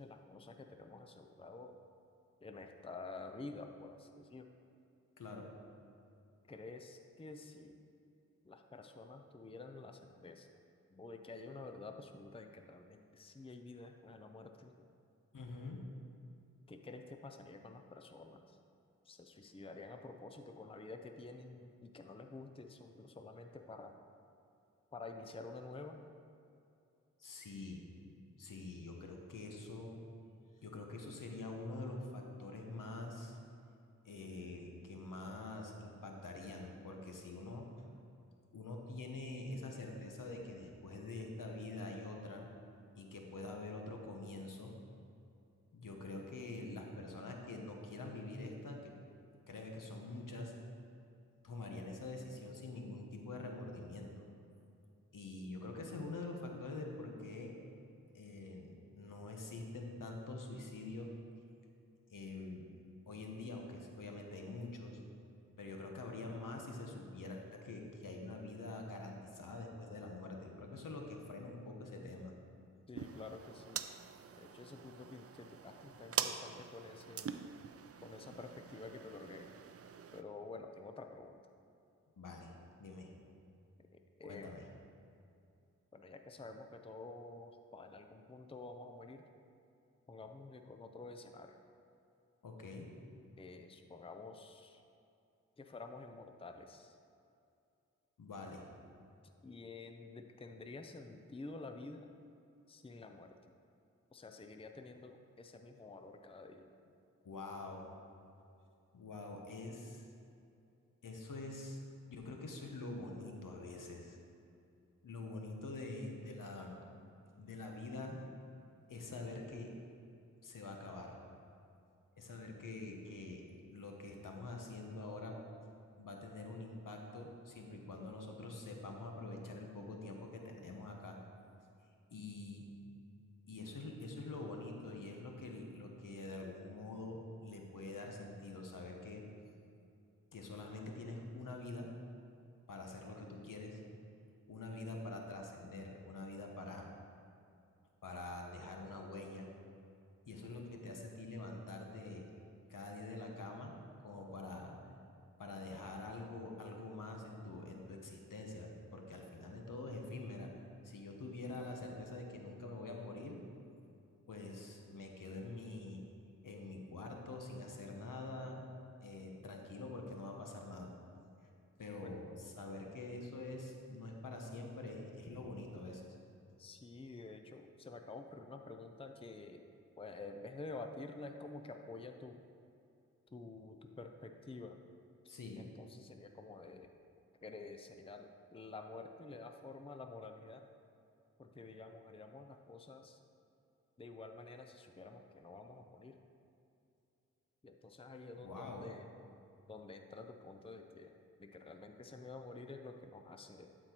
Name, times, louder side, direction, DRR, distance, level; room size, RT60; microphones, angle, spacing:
voice 1, 0.0-1.8 2.4-4.5 6.5-7.8 8.4-10.5 10.9-14.9 16.7-18.6 19.0-23.9 24.9-26.0 72.9-73.9 74.3-77.3 78.0-79.6 80.1-81.4 84.2-84.6 85.9-89.3 90.1-91.6 93.4-94.8 95.6-97.0 99.4-102.1 102.7-103.4 104.1-106.7 172.0-172.3 176.6-179.6 180.0-182.4 183.3-184.8 185.6-186.9 187.4-190.6 191.4-193.2 194.0-196.2 197.6-199.1 199.7-203.7, left 3 dB, 15° left, 6 dB, 0.5 m, -50 dB
voice 2, 5.2-5.5 15.3-15.8 27.2-27.9 28.4-29.9 30.6-33.4 34.0-37.7 38.5-42.5 43.0-44.7 45.7-48.9 49.5-50.5 51.4-54.2 55.1-57.6 58.1-61.1 62.1-62.7 63.1-65.0 65.6-72.3 82.2-82.5 82.8-83.1 84.2-84.7 92.4-92.9 98.2-98.7 107.2-108.0 108.9-110.1 111.0-111.8 112.1-114.2 115.0-116.8 117.4-118.2 118.9-119.7 120.4-121.2 122.2-123.4 123.7-125.4 126.0-131.2 132.1-132.7 133.5-139.2 140.3-141.9 142.7-143.8 144.5-146.9 148.0-149.5 150.2-152.3 152.7-154.8 155.4-160.5 160.8-163.4 164.3-166.0 166.4-168.6 169.0-170.9 171.4-171.5 171.8-176.2 185.3-185.6 198.4-198.9, left 2 dB, 70° left, 2 dB, 1.1 m, -46 dB
sound 1, 72.9-80.2, right 7 dB, 45° right, 0.5 m, -44 dB
12.0 x 4.5 x 4.5 m, 2.6 s
cardioid pair, 45°, 33 cm